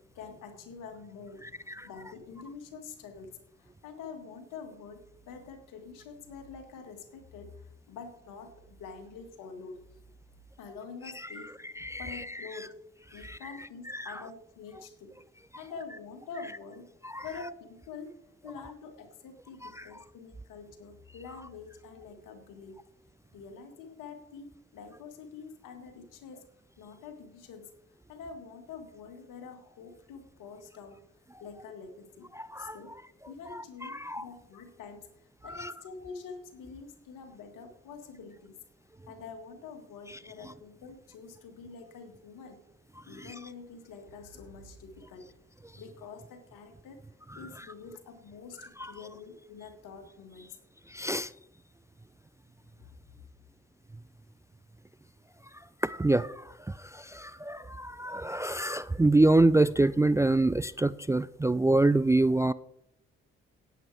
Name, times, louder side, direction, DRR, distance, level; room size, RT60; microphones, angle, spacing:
voice 1, 0.1-9.8 10.6-11.5 12.0-12.8 13.1-15.1 15.6-16.9 17.2-22.8 23.3-26.5 26.8-27.7 28.1-31.0 31.4-33.0 33.3-35.1 35.4-38.6 39.1-42.6 43.1-45.3 45.8-47.0 47.4-50.6 52.8-52.9, left 5 dB, 75° left, 6 dB, 1.8 m, -46 dB
voice 2, 11.6-12.3 13.2-13.4 13.9-14.1 17.0-17.2 19.6-19.7 32.3-32.8 33.9-34.2 35.6-35.7 48.8-48.9 50.9-51.3 55.8-62.5, right 2 dB, 10° right, 18 dB, 0.3 m, -26 dB
17.0 x 8.1 x 3.4 m, 0.82 s
hypercardioid pair, 40°, 32 cm